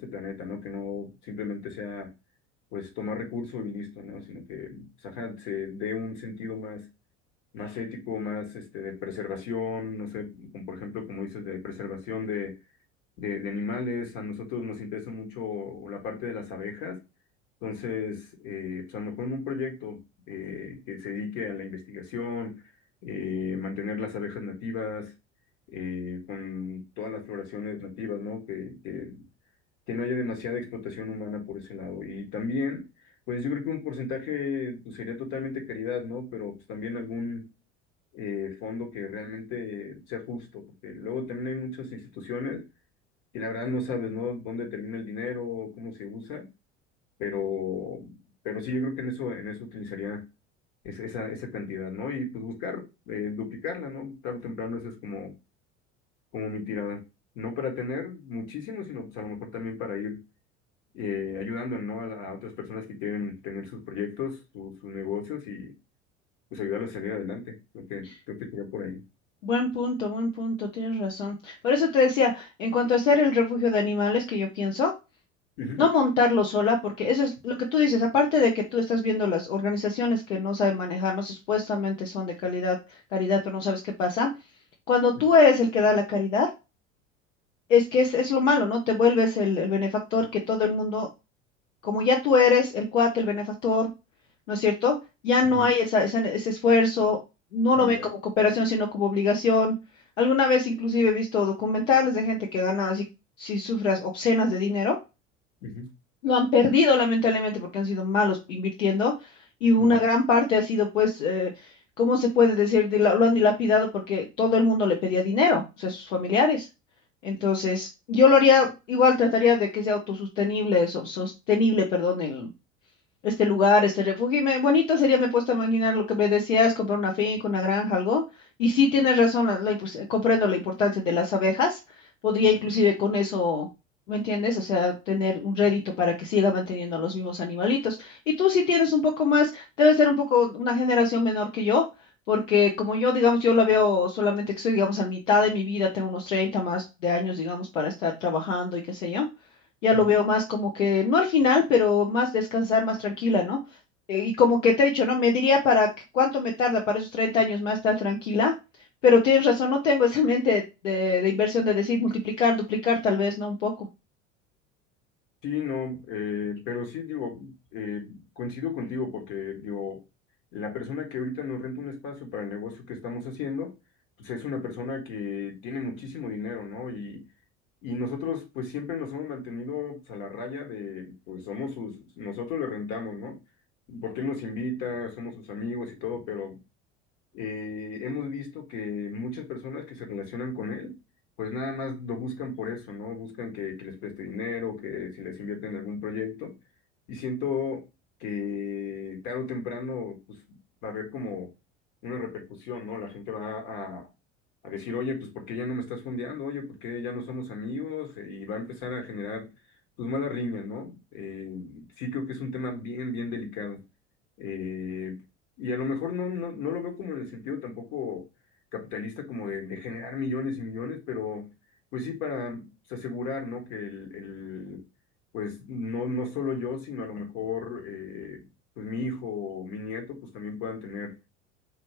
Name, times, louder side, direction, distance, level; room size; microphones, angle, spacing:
voice 1, 0.0-2.1 2.7-6.9 7.5-12.6 13.2-17.0 17.6-20.0 20.3-22.6 23.0-25.1 25.7-29.3 29.9-32.8 33.3-37.5 38.1-42.6 43.3-46.5 47.2-48.2 48.4-50.2 50.8-55.3 56.3-57.0 57.3-60.2 60.9-65.7 66.5-69.0 75.6-75.8 85.2-85.3 95.5-95.7 97.7-98.1 105.6-105.9 109.8-110.0 149.9-150.1 165.4-170.0 170.5-173.7 174.2-177.2 177.8-183.4 183.9-186.6 187.3-191.0 191.4-196.5 197.1-197.8 198.2-200.4 200.8-201.5 202.0-204.1 204.6-209.5 210.0-213.8 214.4-215.2 215.6-218.3 218.7-221.5 221.9-224.8 225.3-228.5 228.8-231.2, left 5 dB, 55° left, 1.7 m, -34 dB
voice 2, 69.4-74.9 75.8-82.8 83.1-84.3 84.9-86.5 87.7-91.1 91.8-93.9 94.5-95.0 95.2-97.2 97.5-98.1 98.4-99.7 100.2-103.0 103.4-105.0 106.2-109.3 109.6-111.5 112.0-116.7 117.2-122.5 123.2-128.2 128.6-131.8 132.2-133.7 134.1-141.8 142.3-149.3 149.8-153.6 154.1-155.9 156.1-158.5 159.0-163.9, left 4 dB, 75° left, 0.9 m, -23 dB
5.0 x 3.1 x 3.0 m
figure-of-eight pair, 70°, 38 cm